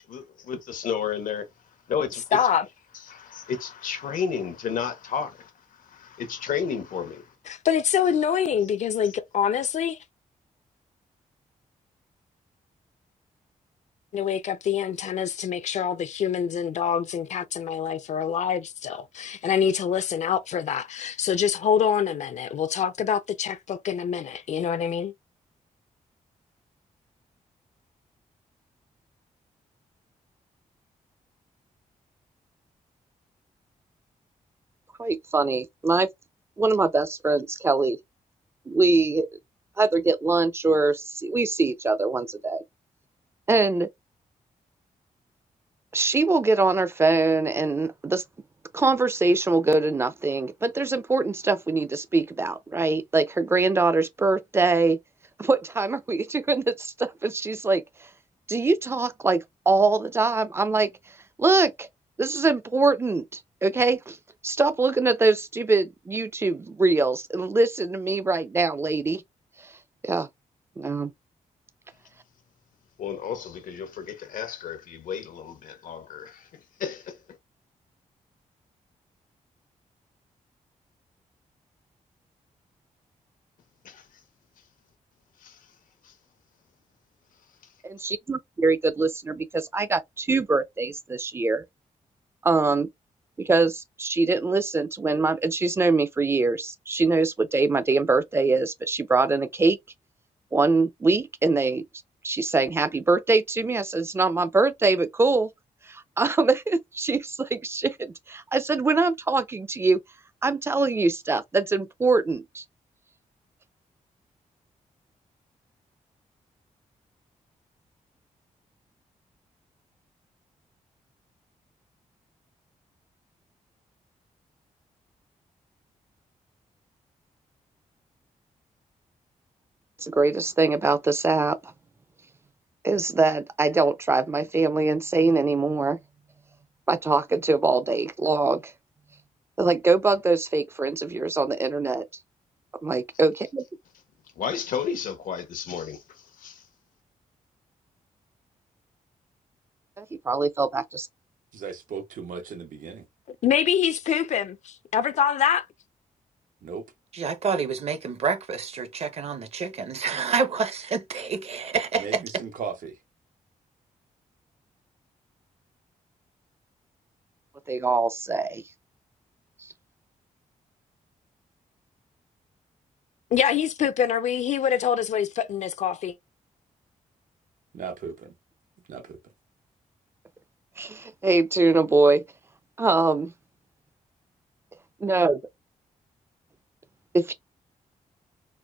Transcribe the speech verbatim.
with the snore in there. No, it's stop. It's, it's training to not talk. It's training for me. But it's so annoying because, like, honestly, to wake up the antennas to make sure all the humans and dogs and cats in my life are alive still. And I need to listen out for that. So just hold on a minute. We'll talk about the checkbook in a minute. You know what I mean? Quite funny. My one of my best friends, Kelly, we either get lunch or see, we see each other once a day. And she will get on her phone and the conversation will go to nothing, but there's important stuff we need to speak about, right? Like her granddaughter's birthday. What time are we doing this stuff? And she's like, do you talk like all the time? I'm like, look, this is important, okay? Stop looking at those stupid YouTube reels and listen to me right now, lady. Yeah, no. Well, and also because you'll forget to ask her if you wait a little bit longer. And she's a very good listener because I got two birthdays this year. Um, because she didn't listen to when my, and she's known me for years. She knows what day my damn birthday is, but she brought in a cake one week and they, she sang happy birthday to me. I said, it's not my birthday, but cool. Um, she's like, shit. I said, when I'm talking to you, I'm telling you stuff that's important. It's the greatest thing about this app is that I don't drive my family insane anymore by talking to them all day long. They're like, go bug those fake friends of yours on the internet. I'm like, okay. Why is Tony so quiet this morning? He probably fell back to sleep. Because I spoke too much in the beginning. Maybe he's pooping. Ever thought of that? Nope. Gee, I thought he was making breakfast or checking on the chickens. I wasn't thinking. Maybe some coffee. What they all say. Yeah, he's pooping. Or we? He would have told us what he's putting in his coffee. Not pooping. Not pooping. Hey, Tuna Boy. Um, no. If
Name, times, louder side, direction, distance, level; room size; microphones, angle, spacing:
voice 1, 0.1-1.5 1.9-2.5 3.1-5.5 5.9-7.3 73.0-76.5 76.8-77.2 83.8-84.0 85.4-85.6 86.0-86.1 144.4-146.6, left 7 dB, 90° left, 0.9 m, -32 dB
voice 2, 2.3-2.7 7.5-10.0 14.1-25.1 153.4-155.7 173.3-176.1, left 8 dB, 60° left, 0.4 m, -25 dB
voice 3, 35.0-36.1 36.6-38.0 38.7-39.3 39.8-42.6 43.5-43.9 45.9-48.2 48.7-55.0 55.4-57.8 58.5-60.9 61.4-61.9 62.2-64.2 64.4-69.2 70.0-70.3 70.8-71.1 87.8-91.6 92.4-92.9 93.4-99.8 100.5-101.8 102.2-105.5 105.9-110.0 110.4-112.6 130.0-131.7 132.8-136.0 136.9-138.7 139.6-142.0 142.8-143.6 150.0-151.1 167.7-168.6 169.6-169.7 180.8-182.2 182.8-183.3 185.0-185.4 187.1-187.3, right 3 dB, 20° right, 0.4 m, -23 dB
voice 4, 151.5-153.0 156.6-156.8 162.0-162.1 162.4-163.0 177.7-178.3 178.9-179.2, right 6 dB, 85° right, 0.8 m, -36 dB
voice 5, 157.1-162.4, right 5 dB, 50° right, 0.7 m, -28 dB
4.3 x 2.5 x 2.2 m
wide cardioid pair, 150°, 13 cm